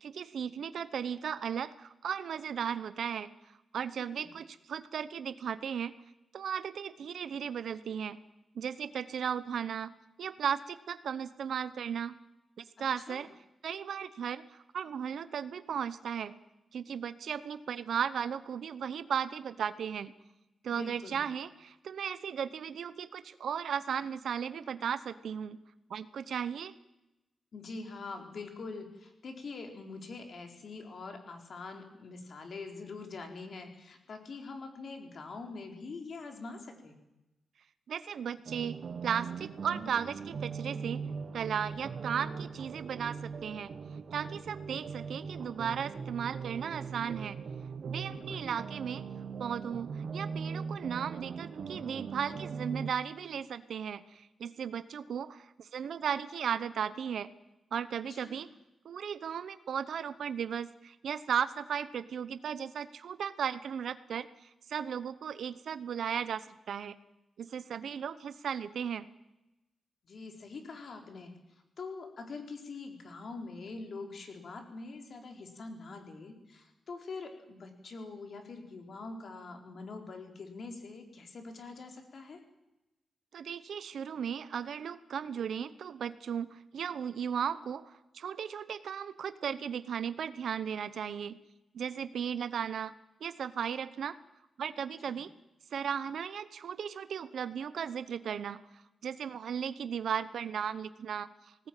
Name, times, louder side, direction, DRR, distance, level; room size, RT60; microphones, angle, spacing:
voice 1, 0.0-3.3 3.7-5.9 6.3-8.2 8.6-9.9 10.2-12.1 12.8-13.3 13.6-16.3 16.7-20.1 20.6-25.6 25.9-26.7 37.9-43.7 44.1-47.4 47.9-49.1 49.4-57.3 57.7-58.5 58.8-67.0 67.4-69.1 83.3-91.4 91.7-92.9 93.2-94.2 94.6-95.3 95.7-98.6 99.0-101.7, right 8 dB, 80° right, 13 dB, 0.9 m, -36 dB
voice 2, 4.0-4.3 12.8-13.3 20.7-21.2 27.5-37.0 48.0-48.5 58.1-58.5 70.0-82.4 95.0-95.2, left 3 dB, 60° left, 3 dB, 4.5 m, -44 dB
sound 1, 38.5-52.9, right 5 dB, 60° right, 1.4 m, -40 dB
20.5 x 19.0 x 9.1 m, 0.95 s
wide cardioid pair, 115°, 0 cm